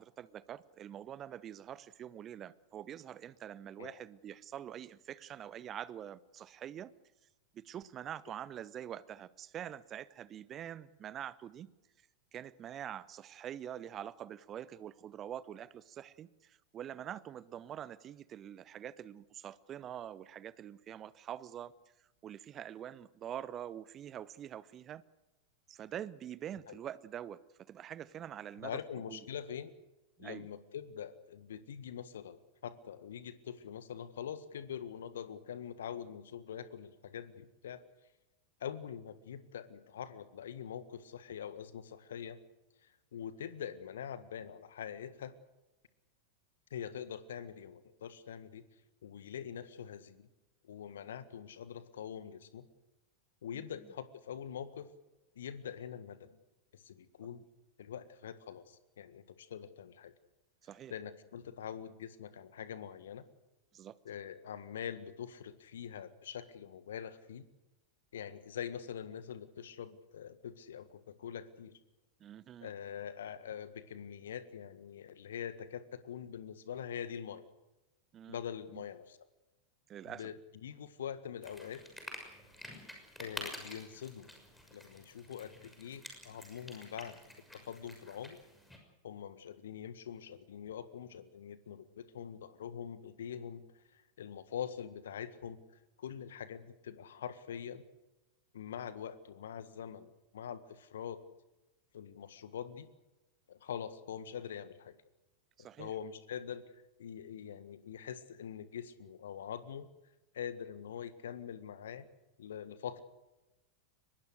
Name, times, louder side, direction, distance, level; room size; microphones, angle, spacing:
voice 1, 0.0-6.9 7.5-11.7 12.3-21.7 22.0-25.0 25.7-28.8 29.1-29.2 30.2-30.5 53.5-53.6 60.6-60.9 63.7-64.0 72.2-72.7 78.1-78.4 78.7-78.8 79.9-80.3 105.6-105.9, right 10 dB, 30° right, 0.9 m, -45 dB
voice 2, 28.6-29.7 30.2-37.8 38.6-42.4 42.8-45.3 46.7-48.6 49.0-50.3 50.6-52.7 53.4-54.9 55.3-56.4 56.7-57.4 57.8-60.1 60.9-63.3 64.0-67.4 68.1-71.8 72.6-77.5 78.3-79.2 80.0-80.3 80.6-81.8 83.2-84.3 84.7-87.2 87.5-88.4 89.0-95.6 96.0-97.8 98.5-101.2 101.9-102.9 103.5-105.0 105.8-109.9 110.3-112.1 112.4-113.0, left 8 dB, 60° left, 1.7 m, -44 dB
sound 1, 81.4-88.8, equal, 5° left, 6.2 m, -49 dB
24.0 x 21.0 x 6.5 m
figure-of-eight pair, 90°, 0 cm